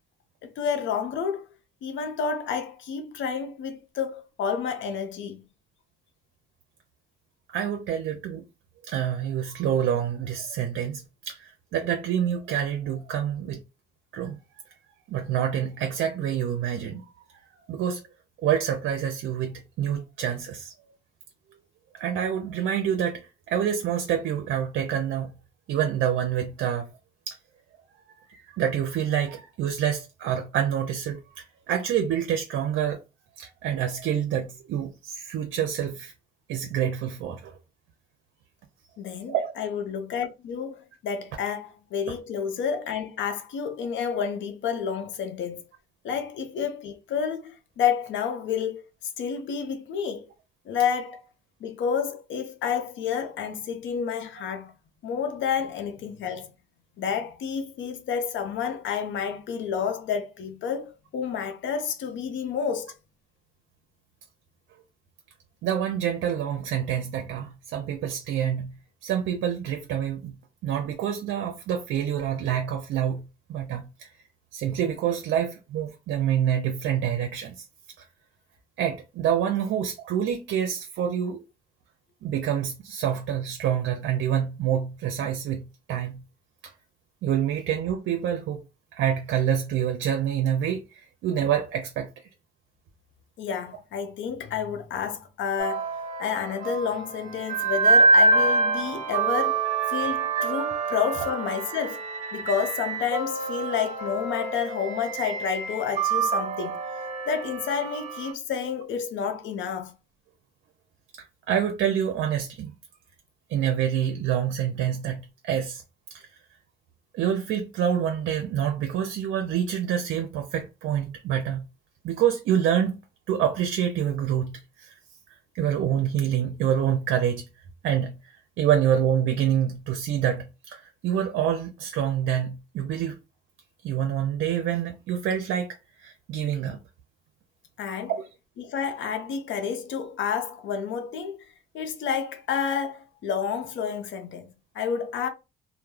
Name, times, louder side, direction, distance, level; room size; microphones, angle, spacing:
voice 1, 0.4-1.5 1.8-5.4 39.0-45.7 46.0-48.9 49.2-50.3 50.7-51.3 51.6-54.7 55.0-56.5 57.0-62.9 93.4-95.9 96.2-99.6 99.9-102.0 102.3-106.8 107.3-109.9 137.8-138.1 138.6-141.5 141.7-145.3, left 7 dB, 70° left, 0.6 m, -30 dB
voice 2, 7.5-8.4 8.8-13.6 14.1-14.4 15.1-17.4 17.7-18.0 18.4-20.7 21.9-25.3 25.7-26.9 27.3-27.4 28.0-33.0 33.4-36.1 36.5-37.5 39.3-39.5 42.1-42.2 65.6-68.7 69.0-70.4 70.6-74.1 74.5-77.6 78.0-78.1 78.8-81.4 82.2-86.2 86.6-86.7 87.2-88.6 88.9-92.1 111.1-112.7 113.5-115.8 116.1-116.3 117.1-121.6 122.0-123.0 123.3-124.9 125.5-127.4 127.8-128.2 128.6-133.2 133.8-135.7 136.0-136.8, right 9 dB, 75° right, 0.5 m, -27 dB
sound 1, 95.6-108.3, right 3 dB, 35° right, 0.9 m, -26 dB
2.2 x 2.1 x 3.1 m
cardioid pair, 90°, 20 cm